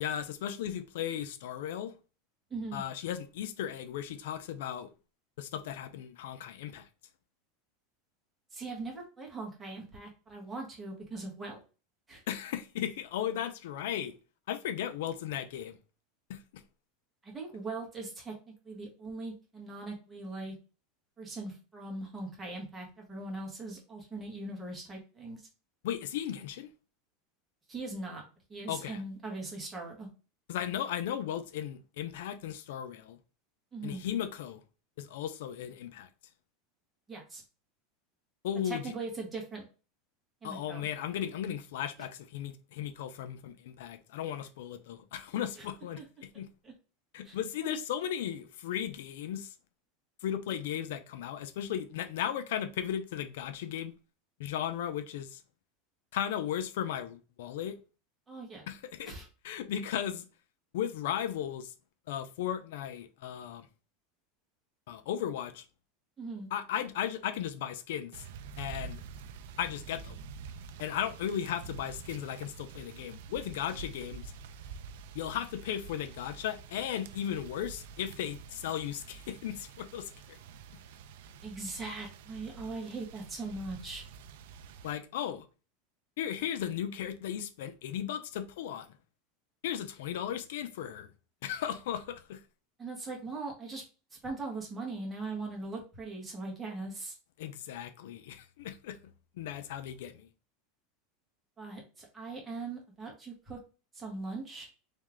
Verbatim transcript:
Yes, especially if you play Star Rail. Mm-hmm. Uh, she has an Easter egg where she talks about the stuff that happened in Honkai Impact. See, I've never played Honkai Impact, but I want to because of Welt. Oh, that's right. I forget Welt's in that game. I think Welt is technically the only canonically, like, person from Honkai Impact. Everyone else is alternate universe type things. Wait, is he in Genshin? He is not, but he is okay. in, obviously, Star Rail. Because I know I know Welt's in Impact and Star Rail, mm-hmm. and Himiko is also in Impact. Yes. Oh, but technically, it's a different Himiko. Oh man, I'm getting I'm getting flashbacks of Himi, Himiko from, from Impact. I don't want to spoil it though. I don't want to spoil anything. But see, there's so many free games, free to play games that come out. Especially now, we're kind of pivoted to the gacha game genre, which is kind of worse for my wallet. Oh yeah. Because with Rivals, uh, Fortnite, uh, uh, Overwatch, mm-hmm. I, I, I, I can just buy skins and I just get them. And I don't really have to buy skins and I can still play the game. With gacha games, you'll have to pay for the gacha, and even worse, if they sell you skins for those characters. Exactly. Oh, I hate that so much. Like, oh, here, here's a new character that you spent eighty bucks to pull on. Here's a twenty dollar skin for her. And it's like, well, I just spent all this money and now I want her to look pretty, so I guess. Exactly. That's how they get me. But I am about to cook some lunch.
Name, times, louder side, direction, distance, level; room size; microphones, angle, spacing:
voice 1, 0.0-1.9 2.7-4.9 5.4-6.9 12.3-14.1 14.5-15.8 16.3-16.6 25.8-26.7 28.7-29.0 30.5-33.2 33.8-34.6 35.0-36.1 38.4-38.8 40.4-46.5 47.1-49.5 50.2-53.9 54.4-55.4 56.1-57.8 58.7-59.1 59.4-60.3 60.7-61.7 62.1-63.7 64.9-65.6 66.5-68.3 68.6-69.0 69.6-70.2 70.8-74.3 75.1-80.4 84.8-85.5 86.2-88.9 89.6-91.1 91.4-92.4 97.4-99.0 99.4-100.3, left 10 dB, 75° left, 0.5 m, -36 dB
voice 2, 2.5-2.8 8.5-11.6 12.1-12.2 17.2-20.5 21.2-25.4 27.7-28.2 28.5-30.1 33.7-34.0 37.1-37.4 38.6-39.6 40.4-40.9 45.6-45.7 46.0-46.1 46.6-46.7 47.2-47.4 58.3-58.6 59.0-59.3 66.2-66.5 81.4-84.0 92.8-93.8 94.2-97.1 101.6-103.6 103.9-104.7, right 3 dB, 15° right, 1.5 m, -40 dB
sound 1, 68.1-84.9, right 5 dB, 75° right, 0.5 m, -47 dB
3.5 x 3.1 x 3.7 m
supercardioid pair, 155°, 0 cm